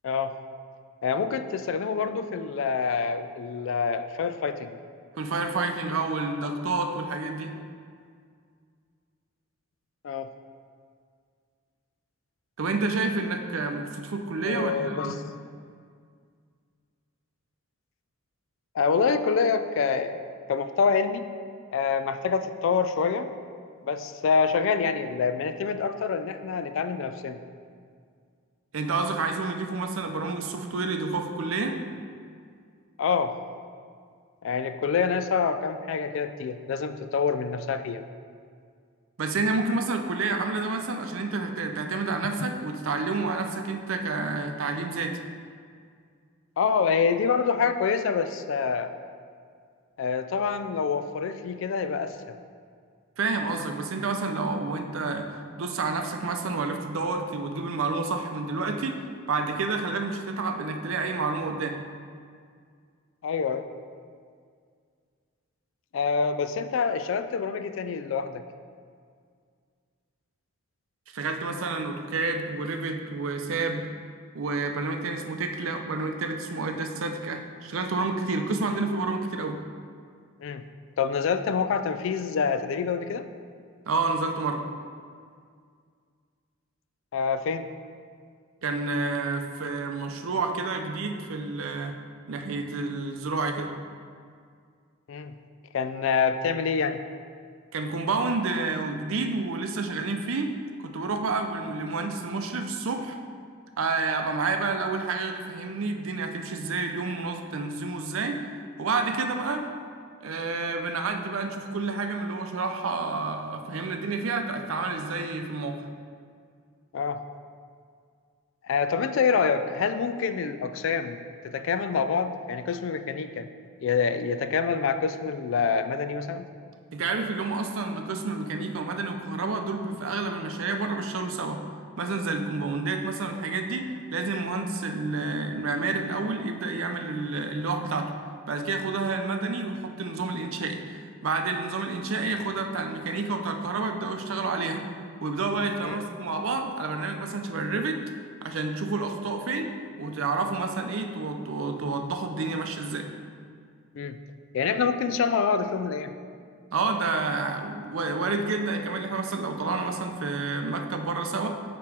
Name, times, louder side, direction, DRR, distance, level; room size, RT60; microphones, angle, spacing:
voice 1, 1.0-4.7 10.0-10.3 14.4-15.1 18.7-20.2 20.5-21.2 21.7-23.3 23.9-27.4 33.0-33.3 34.4-38.0 46.6-48.9 50.0-52.2 63.2-63.7 65.9-68.4 80.4-80.6 81.0-83.3 87.1-87.7 95.1-95.3 95.7-97.0 116.9-117.2 118.6-121.2 121.4-123.5 123.8-126.5 145.8-146.0 154.0-154.2 154.5-156.1, left 6 dB, 65° left, 9 dB, 0.3 m, -26 dB
voice 2, 5.2-7.5 12.6-15.2 28.7-31.8 39.2-45.2 53.2-55.3 55.6-59.0 59.3-61.8 71.1-73.9 74.3-79.6 83.9-84.6 88.6-92.0 92.3-93.7 97.7-100.5 100.8-103.2 103.8-108.4 108.8-109.7 110.2-115.8 126.9-131.6 132.0-138.1 138.5-144.8 145.2-148.0 148.4-149.7 150.0-153.1 156.7-161.5, right 3 dB, 80° right, 5 dB, 0.6 m, -29 dB
8.3 x 3.0 x 4.7 m, 2.1 s
head